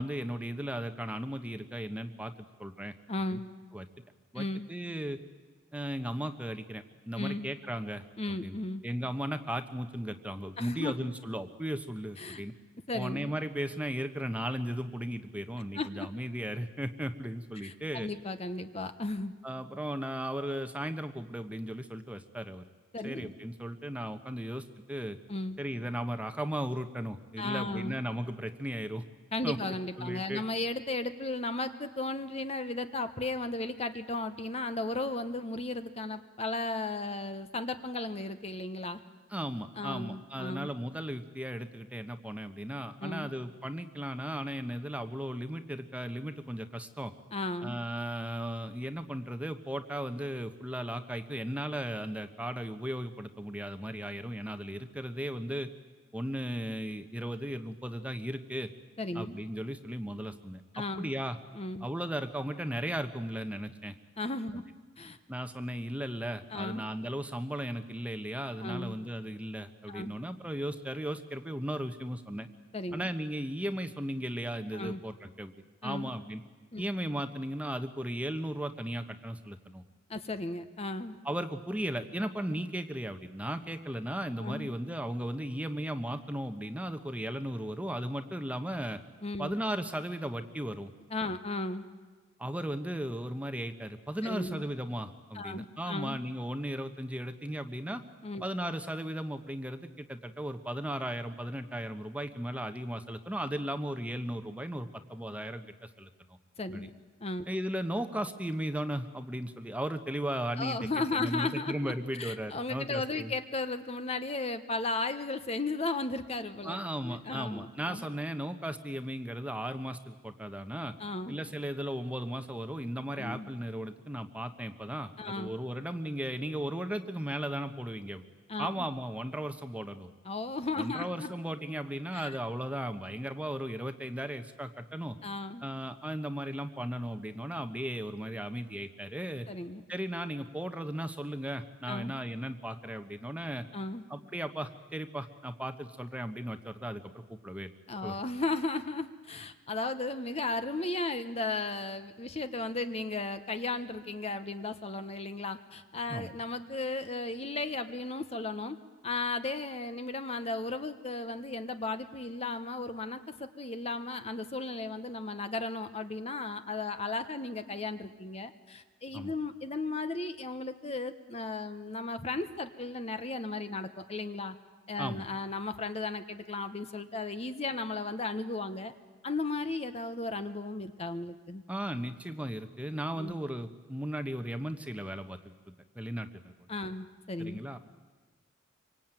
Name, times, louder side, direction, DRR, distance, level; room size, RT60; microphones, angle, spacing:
voice 1, 0.0-2.3 2.6-2.9 3.3-3.4 3.7-3.9 4.3-5.2 5.7-8.6 8.8-12.5 12.9-18.1 19.4-22.6 23.0-25.2 25.6-29.0 29.4-29.6 30.0-30.4 39.3-47.1 47.6-55.7 56.1-58.7 59.1-61.4 61.8-63.9 65.3-72.5 72.9-76.4 76.8-79.8 81.2-89.0 89.4-90.9 92.4-98.0 98.4-106.1 106.7-106.9 107.5-113.3 116.6-120.9 121.3-128.2 128.6-130.1 130.8-135.2 135.6-139.5 139.9-143.6 144.1-147.7 148.0-148.2 156.1-156.3 169.1-169.3 175.0-175.2 181.7-186.5 187.4-187.8, equal, 5° right, 8 dB, 1.1 m, -36 dB
voice 2, 3.1-3.5 4.3-4.7 7.1-7.5 8.2-8.8 10.6-11.1 12.2-12.4 12.9-13.3 15.7-16.1 17.6-19.3 22.9-23.3 25.3-25.6 27.4-28.0 29.3-39.0 39.8-40.7 43.0-43.3 47.3-47.8 59.0-59.4 60.7-61.1 61.5-61.9 64.2-64.6 65.0-65.2 66.5-66.8 68.6-69.0 69.9-70.1 72.7-73.1 74.7-75.0 75.8-76.1 76.7-76.9 80.1-81.2 82.5-82.6 84.4-84.7 89.2-89.6 91.1-91.8 94.2-94.6 95.3-96.2 98.2-98.4 106.6-106.9 107.2-107.5 110.6-116.8 117.0-118.1 121.0-121.4 123.2-123.5 125.2-125.6 128.5-128.9 130.2-131.3 132.1-132.4 135.2-135.6 139.5-139.8 141.9-142.1 143.7-144.0 147.9-158.8 159.0-174.6 174.9-178.9 179.2-181.6 183.2-183.4 186.7-187.6, left 2 dB, 35° left, 10 dB, 1.1 m, -35 dB
25.0 x 24.0 x 9.0 m, 1.4 s
head